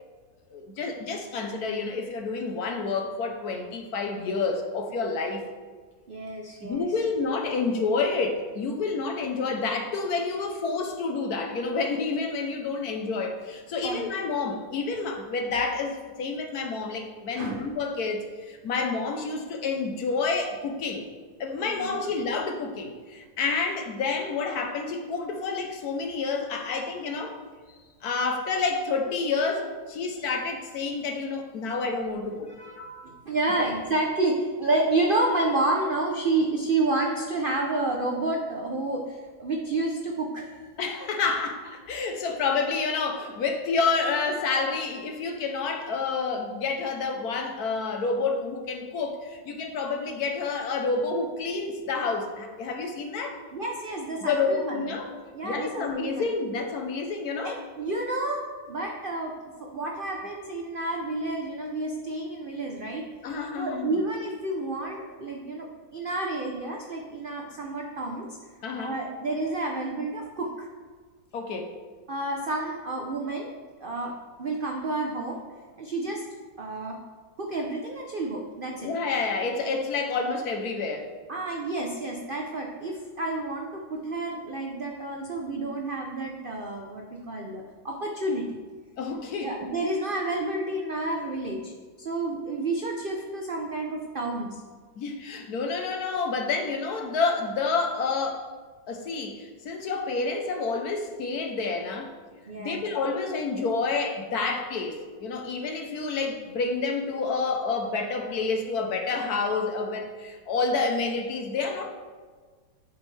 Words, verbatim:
just just consider, you know, if you're doing one work for twenty-five years of your life, Yes, you yes. will not enjoy it. You will not enjoy that too when you were forced to do that, you know, when even when you don't enjoy it. So even my And mom, even my, with that is same with my mom. Like when we were kids, my mom, she used to enjoy cooking. My mom, she loved cooking. And then what happened? She cooked for like so many years. I, I think, you know, after like thirty years, she started saying that, you know, now I don't want to cook. yeah, exactly. Like you know, my mom now she she wants to have a robot who which used to cook. So probably, you know, with your uh, salary, if you cannot uh, get her the one uh, robot who can cook, you can probably get her a robot who cleans the house. Have you seen that? Yes, yes, the The sample robot, you one. know? Yeah, the That's sample one. amazing. That's amazing, you know? You know, but uh, f- what happens in our village, you know, we are staying in village, right? So Uh-huh. even if we want, like, you know, in our areas, like in our somewhat towns, Uh-huh. uh, there is a availability of cook. Okay. Uh, some uh, woman uh, will come to our home and she just uh, cook everything and she'll go. That's Yeah, it. yeah, yeah. It's it's like almost everywhere. Ah, yes, yes, that's what. If I want to put her like that, also, we don't have that uh, what we call uh, opportunity. Yeah, Okay. there is no availability in our village, so we should shift to some kind of towns. No, no, no, no. But then, you know, the the uh, uh, see, since your parents have always stayed there, na, they will Yes. always enjoy that place. You know, even if you like bring them to a, a better place, to a better house, uh, with all the amenities, they are not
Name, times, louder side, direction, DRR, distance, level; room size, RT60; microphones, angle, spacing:
voice 1, 0.5-5.4 6.6-21.1 21.4-27.4 28.0-32.5 32.8-33.0 33.6-33.7 40.8-53.4 54.2-55.1 55.4-57.6 63.2-64.0 68.6-69.0 71.3-71.7 78.8-81.1 89.0-89.6 95.0-98.4 98.9-102.1 102.6-111.8, left 4 dB, 65° left, 4 dB, 1.2 m, -29 dB
voice 2, 6.1-6.9 13.8-14.0 17.4-17.6 21.6-22.0 27.7-27.8 32.5-40.7 53.5-54.9 55.3-56.2 57.4-59.3 59.6-63.0 63.6-65.7 65.9-68.3 68.8-70.7 72.1-73.5 73.8-74.1 74.4-75.4 75.8-76.3 76.6-77.0 77.4-78.9 81.3-88.5 89.4-91.7 92.0-94.6 102.5-102.8, right 2 dB, 80° right, 0 dB, 0.4 m, -30 dB
10.5 x 5.3 x 3.2 m, 1.5 s
omnidirectional pair, 2.0 m